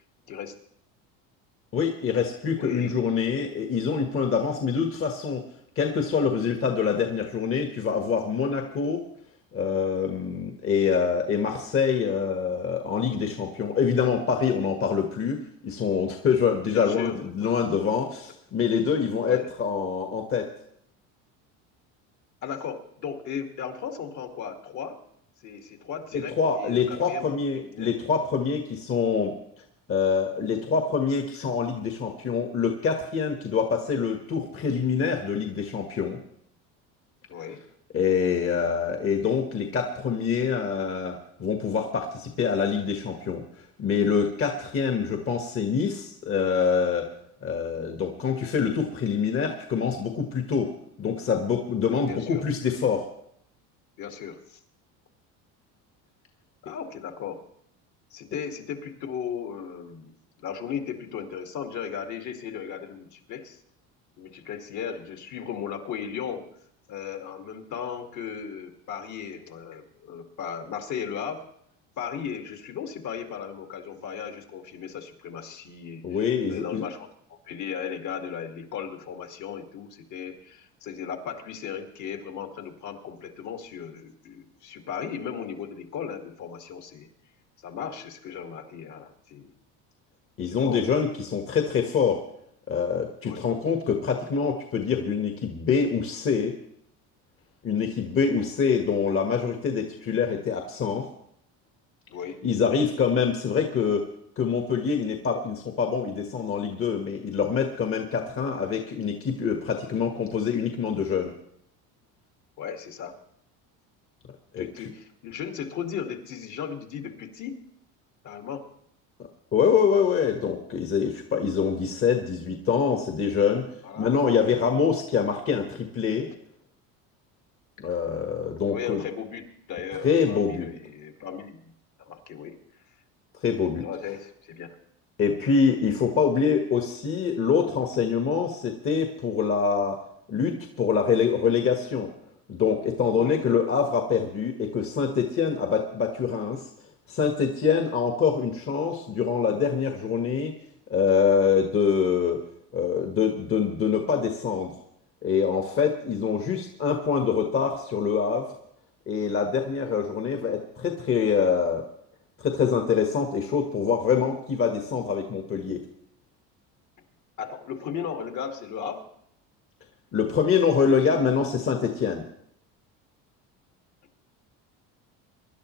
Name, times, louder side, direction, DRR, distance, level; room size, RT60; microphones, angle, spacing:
voice 1, 0.3-0.6 2.6-3.1 16.6-17.2 19.2-19.5 22.4-25.0 25.4-27.9 37.3-37.6 51.9-52.4 54.0-54.6 56.6-57.5 58.1-63.6 64.2-66.5 66.9-71.5 72.0-87.1 87.6-89.5 90.4-90.9 93.2-93.5 102.1-102.4 112.6-113.2 114.6-117.6 118.2-118.7 123.8-124.1 128.7-132.6 133.8-134.8 143.1-143.4 167.4-169.1, left 7 dB, 55° left, 4 dB, 2.2 m, -36 dB
voice 2, 1.7-5.4 5.7-9.0 9.5-20.5 26.4-29.4 29.9-36.2 37.9-43.4 43.8-47.1 47.4-50.7 51.0-53.1 76.0-76.8 90.4-92.2 92.7-96.6 97.6-101.1 102.4-104.1 104.4-111.3 114.5-114.6 119.2-123.7 124.0-126.3 127.8-129.0 130.0-130.7 133.4-133.8 135.2-142.1 142.5-146.6 147.1-150.5 150.9-152.4 152.7-154.7 155.2-158.5 159.1-161.9 162.4-165.8 170.1-172.3, left 6 dB, 40° left, 3 dB, 1.6 m, -25 dB
24.0 x 11.0 x 3.2 m, 0.70 s
supercardioid pair, 115°, 36 cm